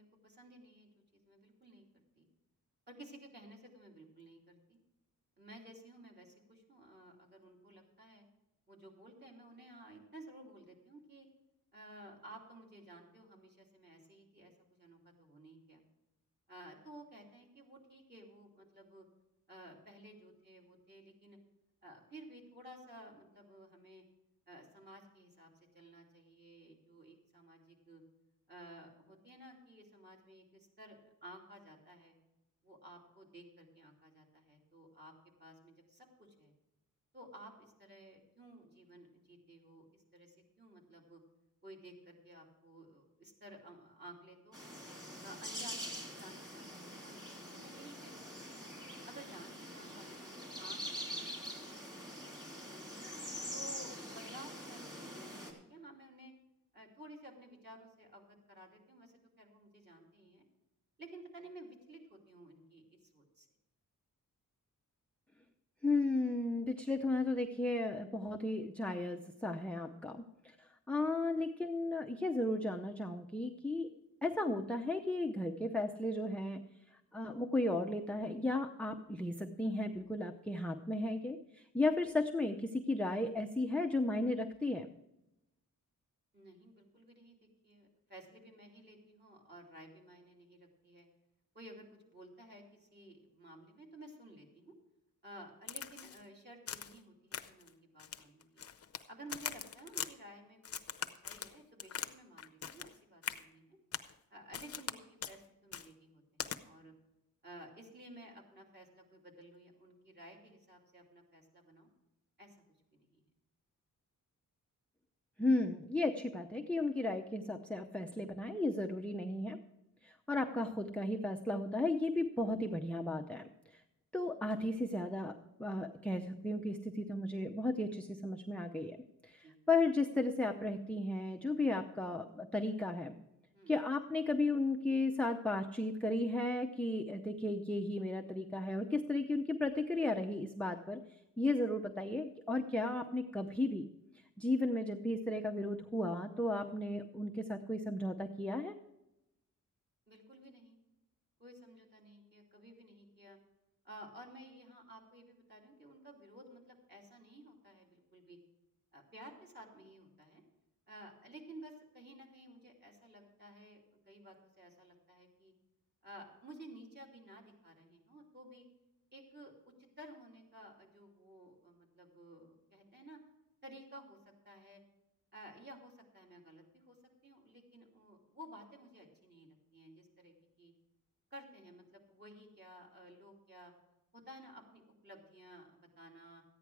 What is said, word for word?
मेरे को पसंद ही नहीं है जो चीज़, मैं बिल्कुल नहीं करती, और किसी के कहने से तो मैं बिल्कुल नहीं करती। मैं जैसी हूँ मैं वैसी खुश हूँ। अ, अगर उनको लगता है, वो जो बोलते हैं मैं उन्हें हाँ, इतना ज़रूर बोल देती हूँ कि अ, आप तो मुझे जानते हो हमेशा से मैं ऐसे ही थी, ऐसा कुछ अनोखा तो हो नहीं गया। अ, तो वो कहते हैं कि वो ठीक है, वो मतलब अ, पहले जो थे वो थे, लेकिन अ, फिर भी थोड़ा-सा मतलब हमें अ, समाज के हिसाब से चलना चाहिए। जो एक सामाजिक अ, होती है ना कि समाज में एक स्तर आँका जाता है, वो आपको देख कर के आँका जाता है। तो आपके पास में जब सब कुछ है, तो आप इस तरह क्यों जीवन जीते हो? इस तरह से क्यों मतलब कोई देख कर के आपको स्तर अ, आँक ले तो अ, अनजान इंसान को समझना चाहिए। ठीक है, अगर जानते हो कि आप आँक नहीं तो बदलाव तो मैं ज़रूर ज़रूर करती हूँ। हाँ, मैं उन्हें अ, थोड़ी-सी अपने विचारों से अवगत करा देती हूँ। वैसे तो ख़ैर वो मुझे जानते ही हैं, लेकिन पता नहीं मैं विचलित होती हूँ इनकी इस सोच से। हुँ, विचलित होना तो देखिए बहुत ही जायज़-सा है आपका। अ, लेकिन ये ज़रूर जानना चाहूँगी कि ऐसा होता है कि घर के फ़ैसले जो हैं अ, वो कोई और लेता है या आप ले सकती हैं, बिल्कुल आपके हाथ में है ये? या फिर सच में किसी की राय ऐसी है जो मायने रखती है? नहीं, बिल्कुल भी नहीं। देखिए, फ़ैसले भी मैं ही लेती हूँ और राय भी मायने नहीं रखती है। कोई अगर कुछ बोलता है किसी मामले में तो मैं सुन लेती हूँ। अ, लेकिन अ, शर्त ये नहीं होती है कि मैं उनकी बात मानूँगी। अगर मुझे लगता है उनकी राय में कुछ सच्चाई है तो बेशक मैं मान लेती हूँ, ऐसी बात नहीं है। अ, लेकिन देखिए फ़ैसले तो मेरे ही होते हैं, और अ, इसलिए मैं अपना फ़ैसला कोई बदल लूँ या उनकी राय के हिसाब से अपना फ़ैसला बनाऊँ, ऐसा कुछ भी नहीं है। हुँ, ये अच्छी बात है कि उनकी राय के हिसाब से आप फ़ैसले बनाएँ, ये ज़रूरी नहीं है और आपका खुद का ही फ़ैसला होता है, ये भी बहुत ही बढ़िया बात है। तो आधी से ज़्यादा अ, कह सकती हूँ कि स्थिति तो मुझे बहुत ही अच्छे से समझ में आ गई है। जी। पर जिस तरह से आप रहती हैं, जो भी आपका तरीका है, हुँ। क्या आपने कभी उनके साथ बातचीत करी है कि अ, देखिए ये ही मेरा तरीका है और किस तरह की उनकी प्रतिक्रिया रही इस बात पर? ये ज़रूर बताइए और क्या आपने कभी भी जीवन में जब भी इस तरह का विरोध हुआ, तो आपने उनके साथ कोई समझौता किया है? बिल्कुल भी नहीं। कोई समझौता नहीं किया, कभी भी नहीं किया। अ, और मैं यहाँ आपको ये भी बता रही हूँ कि उनका विरोध मतलब ऐसा नहीं होता है बिल्कुल भी। अ, प्यार के साथ में ही होता है। अ, लेकिन बस कहीं न कहीं मुझे ऐसा लगता है, कई बातों से ऐसा लगता है कि अ, मुझे नीचा भी ना दिखा रहे हों, तो भी एक उच्चतर होने का अ, जो वो अ, मतलब अ, कहते हैं ना, तरीका हो सकता है। अ, या हो सकता है मैं गलत भी हो सकती हूँ, लेकिन ओ वो बातें मुझे अच्छी नहीं लगती हैं, जिस तरीके की करते हैं, मतलब वही क्या, अ, लोग क्या, होता है ना अपनी उपलब्धियाँ बताना,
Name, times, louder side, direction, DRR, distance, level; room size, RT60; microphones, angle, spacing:
voice 1, 0.0-2.3 2.9-4.8 5.4-8.2 8.7-11.3 11.7-15.8 16.5-19.0 19.5-21.4 21.8-24.0 24.5-25.5 25.7-28.0 28.5-32.1 32.6-35.1 35.4-36.5 37.1-41.2 41.6-44.6 45.2-48.6 49.1-52.3 52.6-52.9 53.5-56.3 56.7-60.4 61.0-62.8 63.1-63.5 86.3-91.1 91.5-94.7 95.2-98.6 99.1-103.8 104.3-106.9 107.4-111.9 112.4-112.6 112.9-113.2 129.4-129.6 133.5-133.7 150.1-150.8 151.4-153.4 153.8-158.4 158.9-160.4 160.9-165.5 166.0-168.6 169.1-173.2 173.6-174.2 174.4-174.8 175.3-177.0 177.2-180.7 181.3-183.7 184.1-186.4, right 1 dB, 30° right, 0 dB, 2.9 m, -55 dB
sound 1, 44.5-55.5, equal, 10° right, 3.0 m, -45 dB
voice 2, 65.8-73.9 74.2-76.6 77.1-84.9 115.4-119.6 120.0-123.4 123.7-123.8 124.1-125.3 125.6-129.0 129.2-133.2 133.7-141.0 141.4-143.9 144.4-148.8, left 2 dB, 5° left, 2 dB, 0.6 m, -35 dB
Crack, 95.7-96.2 96.7-97.0 97.3-97.7 98.0-99.0 99.3-100.1 100.6-102.1 102.4-102.9 103.2-103.4 103.9-104.1 104.5-104.9 105.2-105.4 105.7-105.9 106.4-106.6, left 7 dB, 45° left, 0.7 m, -42 dB
14.0 x 9.7 x 4.7 m, 0.89 s
wide cardioid pair, 125°, 33 cm